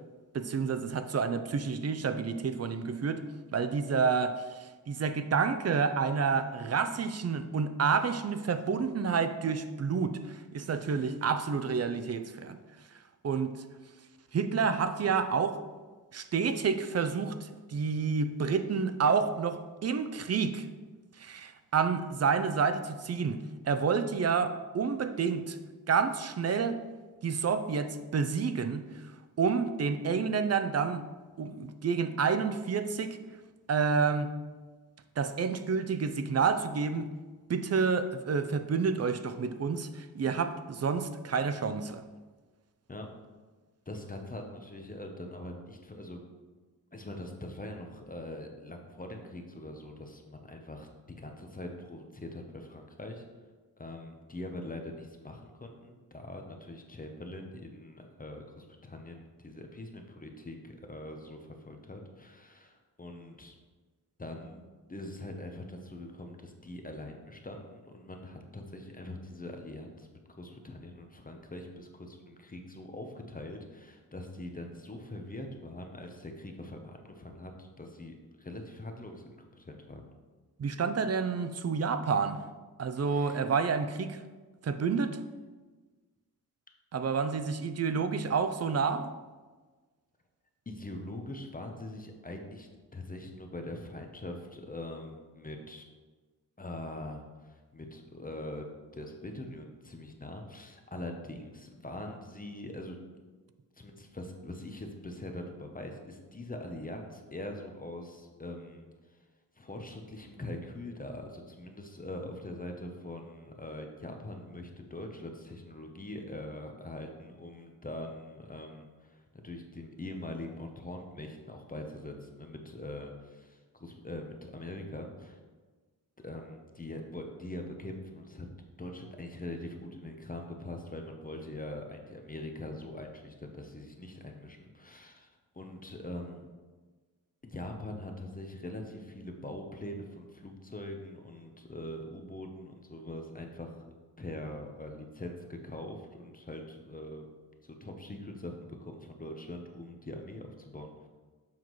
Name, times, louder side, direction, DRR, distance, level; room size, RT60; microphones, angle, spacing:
voice 1, 0.3-3.2 3.5-4.6 4.9-12.6 13.2-13.6 14.3-15.6 16.1-20.7 21.2-25.6 25.9-26.8 27.2-28.9 29.4-31.0 31.4-33.2 33.7-34.3 35.2-37.1 37.5-42.0 80.6-82.4 82.8-84.2 84.6-85.2 86.9-89.1, right 5 dB, 45° right, 10 dB, 0.4 m, -29 dB
voice 2, 43.9-46.2 46.9-53.3 53.8-63.5 64.2-64.6 64.9-70.1 70.4-80.1 83.0-83.4 90.7-95.8 96.6-103.0 103.8-109.2 109.6-125.4 126.2-128.5 128.8-136.5 137.4-147.3 147.6-151.1, left 1 dB, 25° left, 3 dB, 0.7 m, -43 dB
7.2 x 5.7 x 3.1 m, 1.3 s
wide cardioid pair, 100°, 37 cm